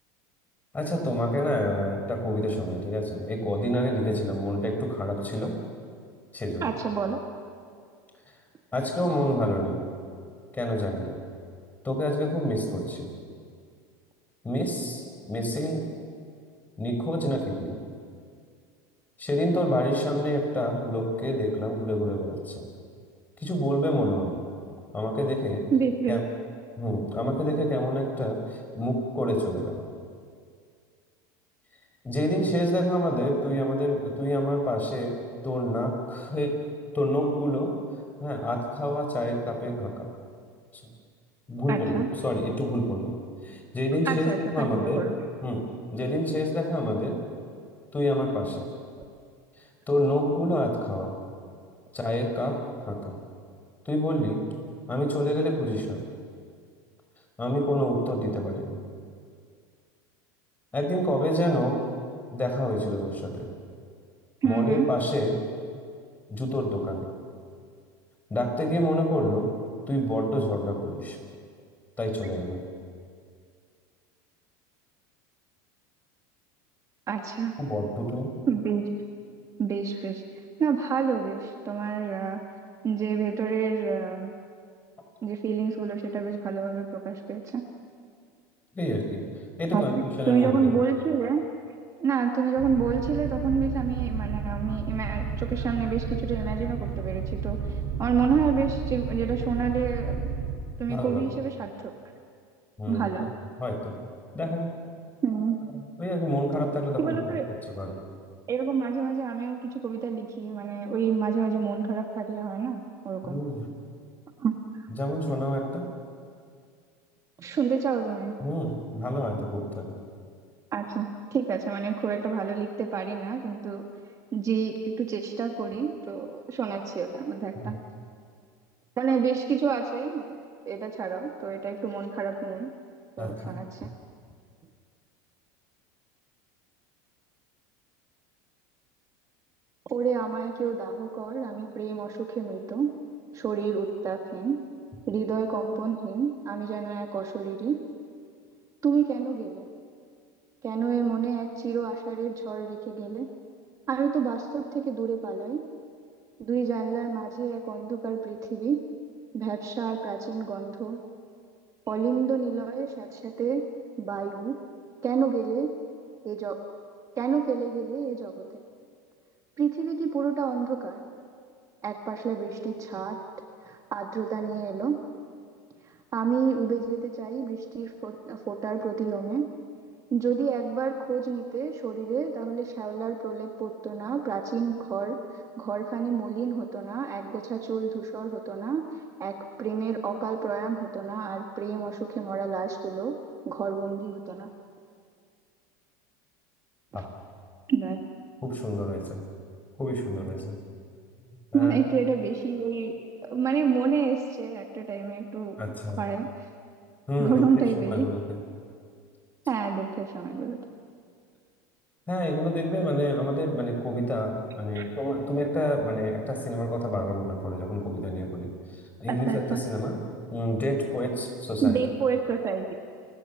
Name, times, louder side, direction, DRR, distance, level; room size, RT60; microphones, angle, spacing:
voice 1, 0.7-5.5 6.3-6.7 8.7-9.8 10.5-11.2 11.8-13.1 14.4-15.9 16.8-17.8 19.2-22.6 23.4-24.4 24.9-25.6 26.1-26.2 26.8-29.8 32.0-35.2 35.4-36.6 36.9-37.7 38.2-40.0 41.5-43.1 43.4-45.1 45.4-45.6 45.9-47.2 47.9-48.7 49.9-51.1 51.9-52.6 52.9-53.2 53.9-54.4 54.9-56.0 57.4-58.8 60.7-61.8 62.3-63.5 64.4-65.3 66.3-67.1 68.3-69.5 69.9-71.2 72.0-72.6 77.6-78.3 88.7-89.2 89.6-90.7 100.9-101.2 102.8-103.1 103.6-103.9 104.3-104.8 106.0-107.2 107.7-108.0 113.2-113.7 115.0-115.9 118.4-120.0 127.6-127.7 133.2-133.6 196.9-197.1 198.4-199.2 199.8-200.6 201.5-201.8 205.6-206.0 207.1-207.4 207.9-208.4 212.1-218.5 219.0-220.0 220.3-221.8, equal, 15° left, 3 dB, 5.2 m, -28 dB
voice 2, 6.6-7.2 25.7-26.2 41.7-42.1 44.0-45.2 64.4-64.9 77.1-77.5 78.5-78.9 79.6-80.2 80.6-82.4 82.8-84.3 85.2-87.6 89.7-89.9 90.2-91.4 92.0-100.3 100.8-101.9 102.9-103.3 105.2-105.6 107.0-107.5 108.5-113.4 114.4-114.5 117.4-118.3 120.7-123.8 124.3-127.8 129.0-130.4 130.6-132.7 133.2-133.9 139.8-142.9 143.3-144.6 145.1-147.8 148.8-149.7 150.6-153.3 153.9-155.6 156.4-158.8 159.3-161.0 161.9-163.6 164.0-164.6 165.0-165.7 166.2-166.6 167.2-168.6 169.6-171.0 171.8-173.2 173.6-175.0 175.9-179.5 180.1-185.2 185.6-188.8 189.2-193.1 193.4-194.5 196.9-197.0 197.7-198.0 201.5-202.9 203.2-205.6 206.0-206.5 207.2-208.1 209.5-210.6 214.7-214.9 219.1-219.6 221.6-222.8, right 6 dB, 30° right, 4 dB, 1.7 m, -28 dB
Boat Water vehicle, 92.6-100.6, right 6 dB, 70° right, 6.7 m, -32 dB
29.5 x 16.5 x 7.2 m, 2.2 s
supercardioid pair, 110°, 10 cm